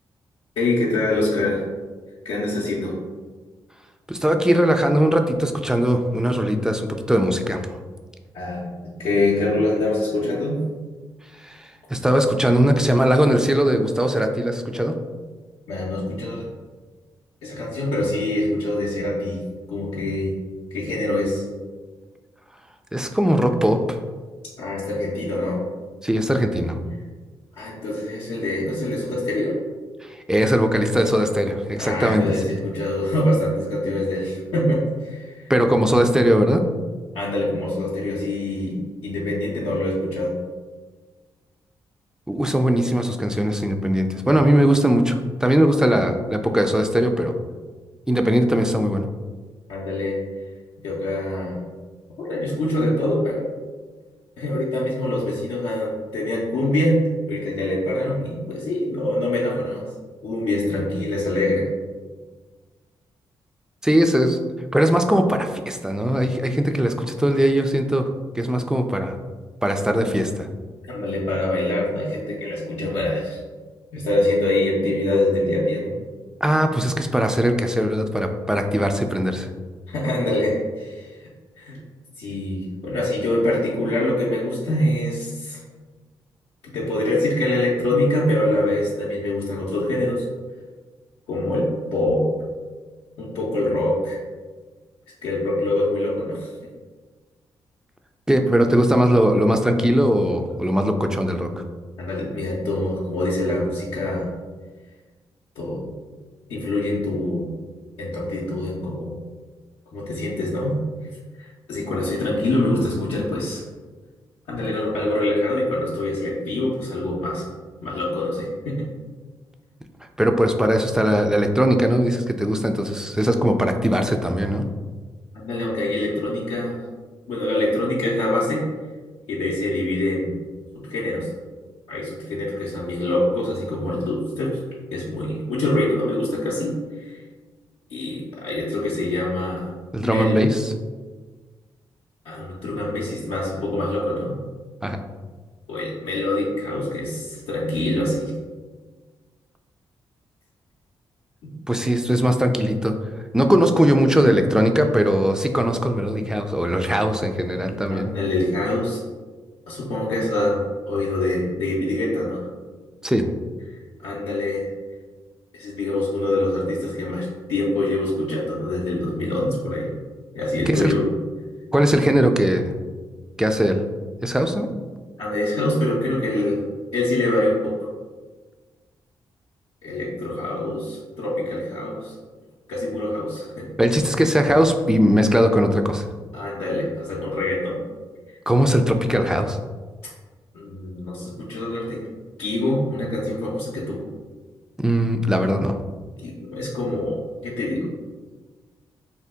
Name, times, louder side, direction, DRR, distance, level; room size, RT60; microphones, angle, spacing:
voice 1, 0.6-1.6 2.2-2.9 8.3-8.7 9.0-10.6 15.7-16.5 17.4-19.4 19.7-20.3 20.7-21.4 24.6-25.6 27.5-29.5 31.8-35.5 37.1-40.3 49.7-50.2 50.8-51.6 52.2-53.4 54.4-57.0 57.3-59.9 60.2-61.7 70.9-73.4 73.9-75.9 79.9-81.3 81.6-81.8 82.2-85.6 86.6-90.2 91.3-92.3 93.2-94.2 95.2-96.5 102.0-104.3 105.6-105.9 106.5-107.5 108.0-109.2 109.9-110.8 111.4-113.6 114.5-117.4 117.8-118.8 125.4-126.8 127.3-128.7 129.3-130.3 130.9-131.3 131.9-134.6 134.9-137.2 137.9-139.7 140.0-140.4 142.2-144.3 145.7-148.3 151.4-151.5 157.9-159.0 159.7-160.6 160.9-162.5 164.0-164.7 165.5-169.9 170.3-171.0 175.2-176.6 176.9-177.9 179.8-182.2 182.7-183.7 186.3-187.8 188.6-188.8 190.5-192.0 192.4-194.1 196.2-197.2 197.4-197.9, left 1 dB, 80° left, -7 dB, 0.5 m, -24 dB
voice 2, 4.1-7.8 11.4-15.0 22.9-24.0 26.0-26.8 30.0-32.2 35.5-36.6 42.3-47.3 48.1-49.1 63.8-64.4 64.7-68.1 68.4-69.2 69.6-70.5 76.4-79.5 98.3-101.5 120.2-124.6 139.9-140.7 144.8-145.0 151.7-153.0 153.3-158.1 163.0-163.3 170.7-170.9 171.7-172.7 173.4-173.8 174.2-174.7 183.8-186.1 188.5-189.6 194.8-195.8, equal, 5° right, 5 dB, 0.4 m, -20 dB
2.7 x 2.1 x 3.4 m, 1.4 s
supercardioid pair, 50°, 10 cm